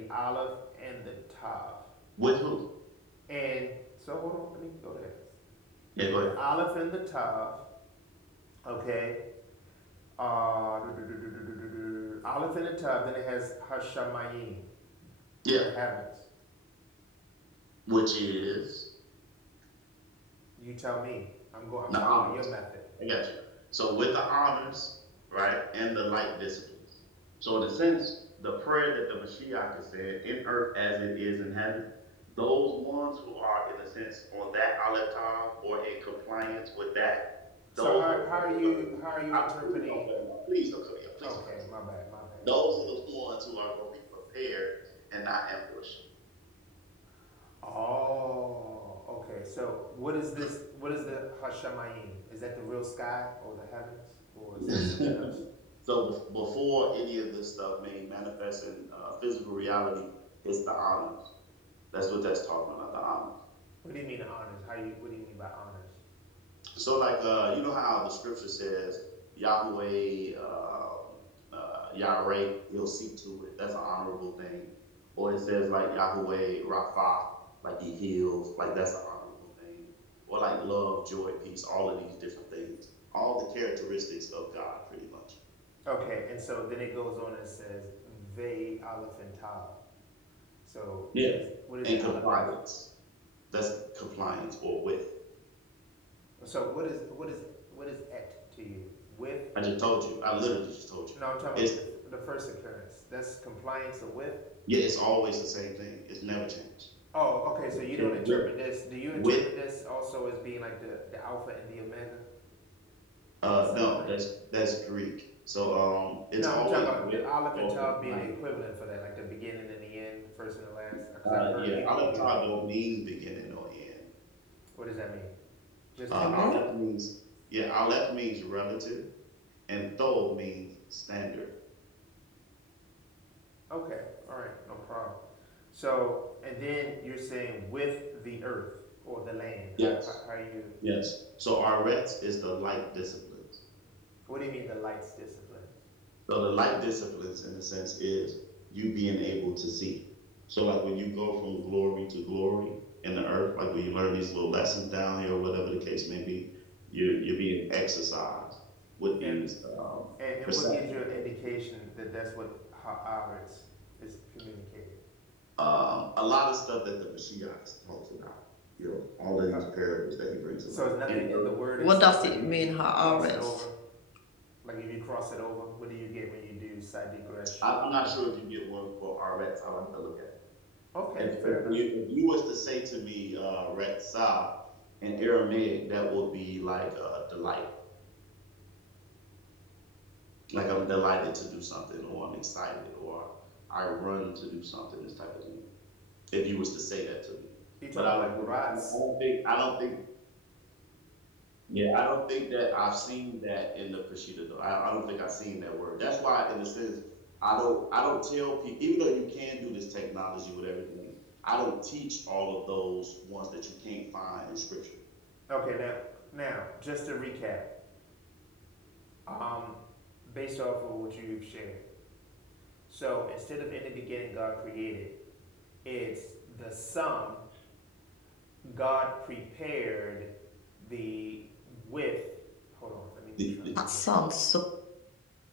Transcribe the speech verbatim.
The Aleph and the Tav. With who? And so hold on, let me go there. Yeah, go ahead. The Aleph and the Tav. Okay. Uh, Aleph and the Tav. Then it has Hashamayim. Yeah. The heavens. Which is? You tell me. I'm going. I'm following your method. I got you. So with the honors, right, and the light disciplines. So in a sense, the prayer that the Mashiach has said, in earth as it is in heaven, those ones who are, in a sense, on that Aleph Tav or in compliance with that. So how, how are you? How are you interpreting? Please don't cut me off. Please okay, my bad, my bad. Those are the ones who are going to be prepared and not ambushed. Oh, okay. So what is this? What is the Hashamayim? Is that the real sky or the heavens, or is that something else? So before any of this stuff may manifest in uh, physical reality, it's the honors. That's what that's talking about, the honors. What do you mean the honors? How you? What do you mean by honors? So like, uh, you know how the scripture says Yahweh, uh, uh, Yahweh, he'll see to it. That's an honorable thing. Or it says like Yahweh, Rapha, like he heals, like that's an honorable thing. Or like love, joy, peace, all of these different things. All the characteristics of God, pretty much. Okay, and so then it goes on and says Ve Aleph and Tav. So yeah, what is and compliance. That's compliance or with. So what is what is what is et to you? With? I just told you. I literally just told you. No, I'm talking it's, about the, the first occurrence. That's compliance or with? Yeah, it's always the same thing. It's never changed. Oh, okay. So you don't interpret this. Do you interpret with, this also as being like the, the Alpha and the Omega? Uh, no, that's that's Greek. So um, it's no, I'm always talking about the Aleph and Tav being the equivalent for that, like the beginning and the end, first and the last. Uh, yeah, Aleph and Tav don't mean beginning or end. What does that mean? Just uh, Aleph means yeah, Aleph means relative, and Tho means standard. Okay, all right, no problem. So, and then you're saying with the earth or the land. Yes. How, how you? Yes. So Aretz is the light disciplines. What do you mean the light disciplines? So the light disciplines, in a sense, is you being able to see. So like when you go from glory to glory in the earth, like when you learn these little lessons down here or whatever the case may be, you're, you're being exercised with these um, And, and what gives you an indication that that's what Haaretz is communicating? Um, a lot of stuff that the Mashiach talks about. You know, all of these parables that he brings about. So it's nothing in the word. What does it mean, Haaretz? Like if you cross it over, what do you get when you do Sadiq Resh? I'm not sure if you get one for Aretz. I'll have to look at it. Okay, if, fair if, you, if you was to say to me, uh, Retzah, in Aramaic, that would be like a delight. Like I'm delighted to do something, or I'm excited, or I run to do something, this type of thing. If you was to say that to me. But I, like I don't think, I don't think, yeah, I don't think that I've seen that in the Peshitta though. I, I don't think I've seen that word. That's why, in a sense, I don't, I don't tell people, even though you can do this technology with everything, I don't teach all of those ones that you can't find in scripture. Okay, now, now, just to recap, um, based off of what you've shared. So instead of in the beginning God created, it's the sum, God prepared the with, hold on, let me That sounds so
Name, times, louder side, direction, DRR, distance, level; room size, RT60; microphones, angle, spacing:
voice 1, 0.0-1.8 3.3-3.7 4.0-5.1 6.1-7.5 8.6-9.2 10.2-14.6 15.0-15.1 15.7-16.2 20.6-21.3 21.5-22.8 37.7-40.1 41.2-42.5 47.4-54.0 54.3-54.6 55.1-55.3 63.8-65.9 85.9-89.7 90.7-92.4 96.4-97.4 97.7-98.2 98.6-99.4 101.1-101.6 102.1-104.3 107.1-112.2 113.9-114.1 116.4-122.4 124.7-125.3 125.9-126.4 133.7-135.2 135.7-136.1 136.4-138.6 139.0-140.7 144.2-145.7 159.2-159.4 160.2-163.6 164.0-164.9 169.5-169.6 170.7-173.7 174.6-177.6 177.9-178.1 180.9-181.8 197.8-198.9 215.5-216.0 216.2-217.6 219.3-219.7 220.2-221.8 222.9-225.1 225.8-227.4 228.6-230.3 230.8-231.4 231.7-232.1 232.7-233.4 233.8-234.0, right 1 dB, 5° right, -3 dB, 0.5 m, -36 dB
voice 2, 2.2-2.6 6.0-6.3 15.4-15.7 17.9-18.8 21.9-22.4 23.0-23.3 23.7-24.9 25.3-26.6 27.4-28.1 28.4-31.9 32.4-37.2 37.8-39.0 39.3-41.3 42.4-43.8 44.3-44.7 45.1-46.0 54.5-55.4 55.9-60.1 60.4-61.1 61.9-63.3 66.7-69.0 69.4-71.0 71.5-74.7 75.2-77.2 77.6-79.9 80.3-82.7 83.1-85.2 91.1-91.3 91.8-92.8 93.5-93.7 93.9-95.0 99.5-101.1 101.6-101.7 104.7-106.9 108.0-108.4 109.1-109.4 113.4-114.2 114.5-115.1 115.5-117.2 117.5-118.4 121.2-124.0 126.1-127.1 127.5-129.0 129.7-131.5 139.8-140.2 140.8-141.1 141.4-143.4 146.3-148.3 148.7-150.0 150.5-152.7 153.0-156.4 156.9-158.4 159.0-160.0 160.5-160.7 161.1-161.2 165.6-167.6 167.8-168.3 168.8-170.8 171.1-171.5 177.6-180.2 181.2-184.5 185.0-187.6 190.5-193.3 193.7-195.6 196.3-197.5 198.0-199.9 201.7-207.0 207.4-211.1 211.4-214.8 233.4-233.5, right 1 dB, 85° right, 0 dB, 0.7 m, -31 dB
voice 3, 126.2-126.6 171.8-173.4 233.9-234.6, left 5 dB, 70° left, 6 dB, 0.3 m, -25 dB
2.1 x 2.1 x 3.7 m, 0.84 s
head